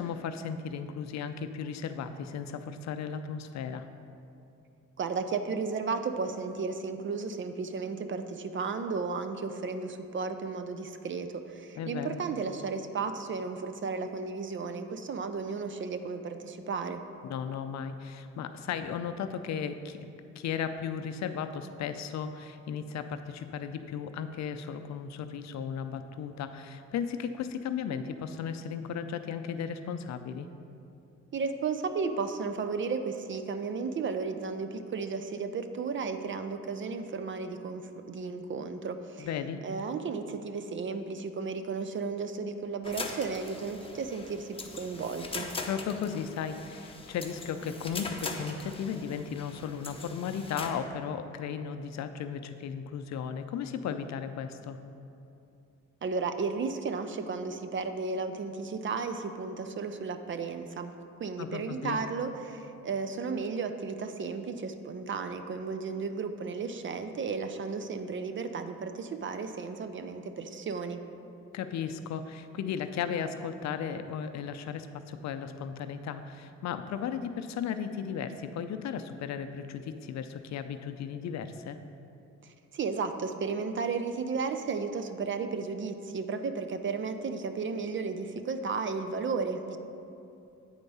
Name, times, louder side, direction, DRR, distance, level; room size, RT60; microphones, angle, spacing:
voice 1, 0.0-3.9 11.8-12.2 17.2-20.0 20.4-30.5 39.2-39.6 45.7-54.8 61.4-62.0 71.5-81.8, left 7 dB, 65° left, 9 dB, 0.5 m, -35 dB
voice 2, 5.0-17.0 31.3-39.3 39.6-45.5 56.0-60.9 61.2-71.0 82.7-89.8, right 4 dB, 40° right, 8 dB, 0.5 m, -34 dB
sound 1, 42.8-50.7, left 3 dB, 20° left, 0.8 m, -41 dB
8.8 x 4.5 x 5.4 m, 2.7 s
cardioid pair, 90°, 30 cm